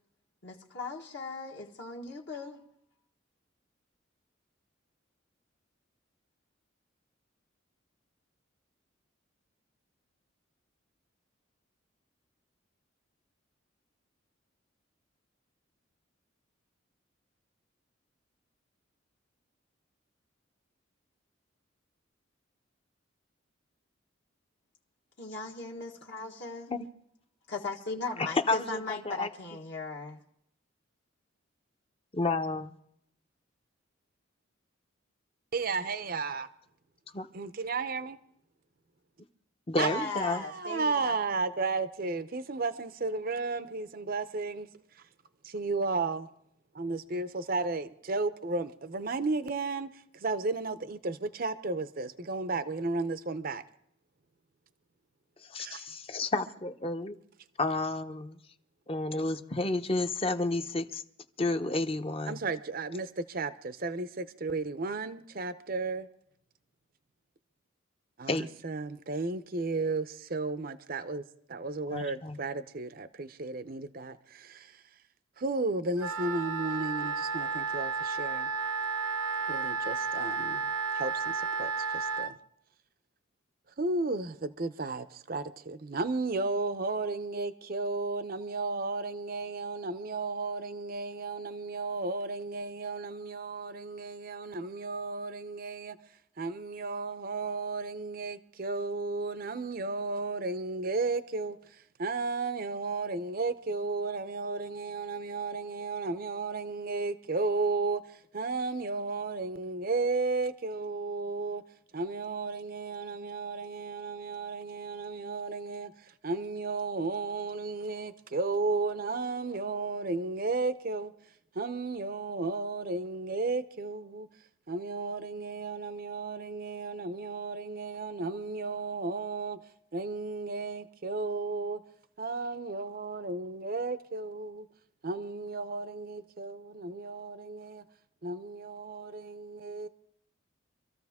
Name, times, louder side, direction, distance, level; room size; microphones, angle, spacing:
voice 1, 0.4-2.6 25.2-26.7 27.5-30.2 39.8-41.2, left 3 dB, 55° left, 1.4 m, -38 dB
voice 2, 28.2-29.3 32.1-32.8 37.1-37.3 39.7-40.4 55.5-57.2 57.6-58.4 58.9-61.0 61.4-62.4 68.3-68.5 71.9-72.4, left 2 dB, 25° left, 0.8 m, -31 dB
voice 3, 35.5-36.5 37.3-38.2 39.8-44.7 44.9-45.0 45.4-46.3 46.7-53.6 55.6-55.8 62.3-66.1 68.2-71.2 71.5-74.8 75.4-78.5 79.5-82.4 83.8-96.0 96.4-111.6 111.9-121.1 121.5-124.3 124.7-129.6 129.9-131.8 132.2-134.7 135.0-137.8 138.2-139.9, right 3 dB, 45° right, 0.6 m, -34 dB
Wind instrument woodwind instrument, 76.0-82.3, right 5 dB, 85° right, 0.8 m, -32 dB
25.5 x 14.0 x 3.6 m
head